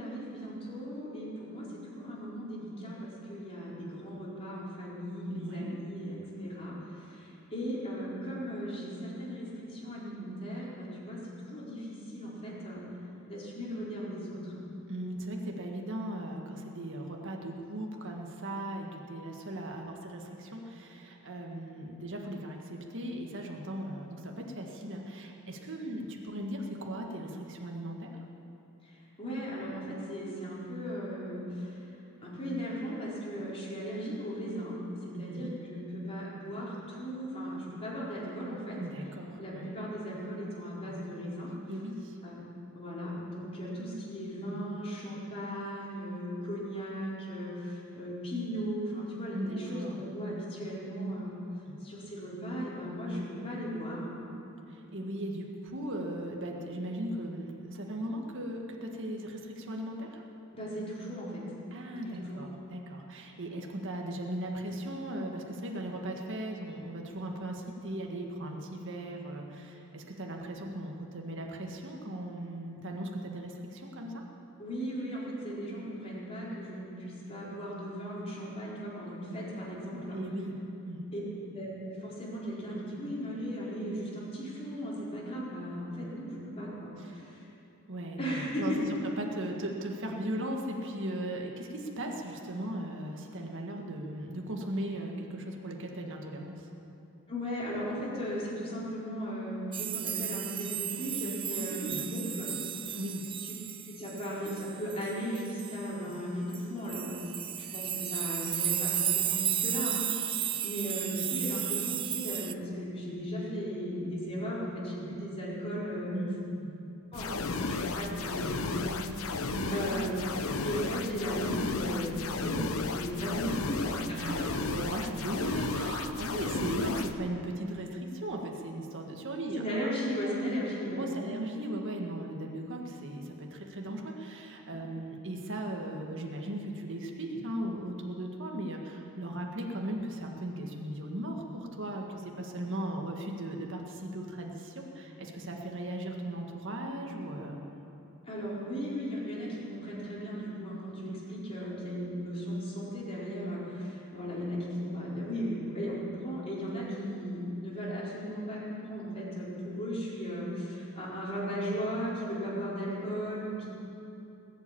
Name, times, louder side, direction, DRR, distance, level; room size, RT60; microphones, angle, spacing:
voice 1, 0.0-11.2 11.4-12.8 13.3-14.6 28.8-28.9 29.2-31.8 32.2-38.8 39.4-41.5 42.2-42.4 42.7-51.3 51.8-54.2 60.5-61.4 61.9-62.4 74.6-80.2 81.1-81.2 81.5-87.5 88.2-88.8 97.3-102.5 102.8-103.0 103.4-103.5 103.9-116.6 117.1-120.3 120.6-124.4 129.5-131.0 131.2-131.4 148.3-163.7, equal, 30° left, -7 dB, 4.5 m, -37 dB
voice 2, 5.3-5.7 14.9-28.1 35.1-35.5 38.8-39.7 41.7-42.2 49.3-50.0 51.7-51.8 54.7-60.2 61.7-74.1 80.1-80.5 80.9-81.1 87.9-96.5 101.5-102.0 102.9-103.2 116.1-116.4 119.5-120.1 123.5-129.9 130.2-130.6 131.0-142.1 142.4-147.6, right 1 dB, 60° right, 1 dB, 1.8 m, -37 dB
sound 1, 99.7-105.9 106.5-106.6 106.9-112.5, right 10 dB, 25° right, 0.4 m, -34 dB
sound 2, 117.1-127.1, left 4 dB, 70° left, 0.8 m, -34 dB
19.5 x 8.3 x 8.7 m, 2.8 s
head